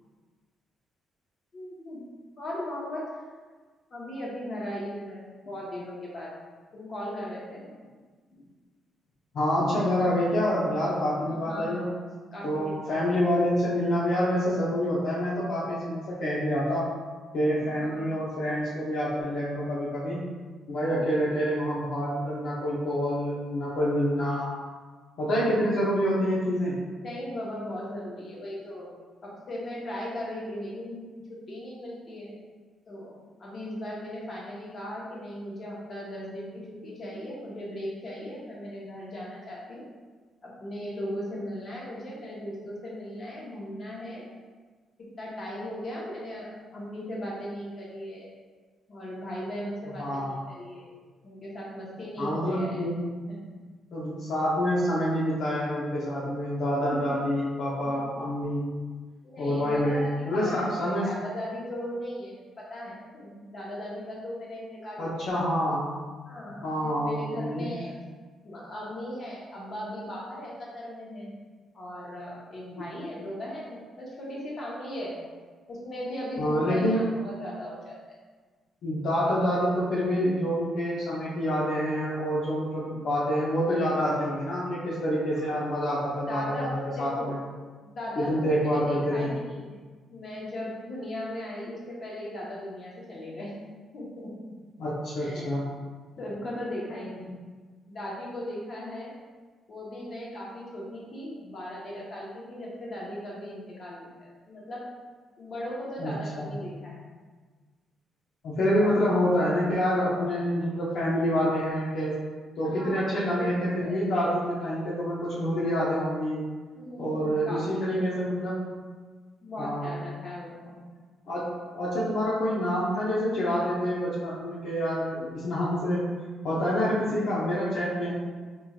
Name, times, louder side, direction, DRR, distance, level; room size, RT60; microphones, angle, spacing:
voice 1, 1.5-2.0 2.4-3.1 3.9-6.3 6.7-7.7 11.4-12.1 12.3-13.2 17.6-18.1 27.0-28.9 29.2-32.4 32.8-39.8 40.4-44.3 45.2-48.3 48.9-50.9 51.2-52.8 53.3-53.6 59.2-65.3 66.3-67.9 68.4-71.3 71.7-75.2 75.7-78.1 85.5-85.6 86.3-87.3 87.8-89.8 90.1-93.5 93.9-94.5 95.2-95.5 96.2-97.4 97.9-99.1 99.7-104.8 105.4-107.1 108.7-108.9 112.6-114.2 116.7-118.1 119.4-120.8, left 1 dB, 45° left, -5 dB, 1.2 m, -38 dB
voice 2, 9.3-11.9 12.4-16.9 17.3-20.2 20.7-24.5 25.2-26.8 50.0-50.3 52.2-53.1 53.9-58.7 59.4-61.1 65.0-65.9 66.6-67.6 76.4-77.0 78.8-87.4 88.2-89.3 94.8-95.6 106.0-106.5 108.4-112.1 112.6-116.4 117.0-118.8 119.6-119.9 121.3-126.0 126.4-128.1, equal, 70° left, -7 dB, 0.8 m, -27 dB
4.2 x 3.7 x 2.4 m, 1.4 s
cardioid pair, 90°, 0 cm